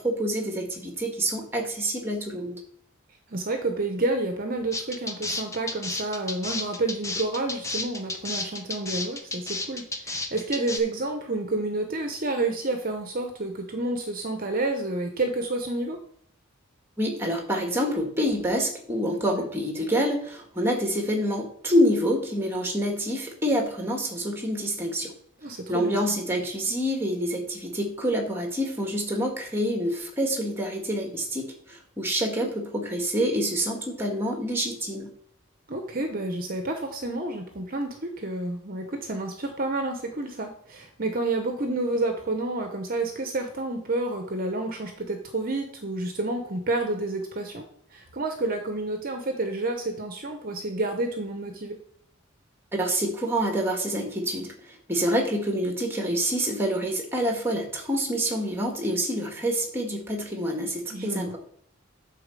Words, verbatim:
proposer des activités qui sont accessibles à tout le monde. C'est vrai qu'au Pays de Galles, il y a pas mal de trucs un peu sympas comme ça. Moi, je me rappelle d'une chorale, justement, on apprenait à chanter en gallois, c'est assez cool. Est-ce qu'il y a des exemples où une communauté aussi a réussi à faire en sorte que tout le monde se sente à l'aise, et quel que soit son niveau? Oui, alors par exemple au Pays Basque ou encore au Pays de Galles, on a des événements tout niveau qui mélangent natifs et apprenants sans aucune distinction. L'ambiance est inclusive et les activités collaboratives vont justement créer une vraie solidarité linguistique où chacun peut progresser et se sent totalement légitime. Ok, bah, je savais pas forcément, j'apprends plein de trucs. Euh, bon, écoute, ça m'inspire pas mal, hein, c'est cool ça. Mais quand il y a beaucoup de nouveaux apprenants euh, comme ça, est-ce que certains ont peur que la langue change peut-être trop vite ou justement qu'on perde des expressions? Comment est-ce que la communauté, en fait, elle gère ces tensions pour essayer de garder tout le monde motivé? Alors c'est courant hein, d'avoir ces inquiétudes, mais c'est vrai que les communautés qui réussissent valorisent à la fois la transmission vivante et aussi le respect du patrimoine, hein, c'est très important.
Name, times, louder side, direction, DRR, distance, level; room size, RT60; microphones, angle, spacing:
voice 1, 0.0-2.6 17.0-25.1 25.7-35.1 52.7-61.4, equal, 10° right, 2 dB, 1.6 m, -27 dB
voice 2, 3.3-16.0 19.3-19.4 25.4-26.0 35.7-47.7 47.9-51.8 60.9-61.4, right 2 dB, 45° right, 5 dB, 0.9 m, -29 dB
sound 1, 4.7-10.8, left 2 dB, 15° left, 0.8 m, -32 dB
8.6 x 4.2 x 6.7 m, 0.62 s
head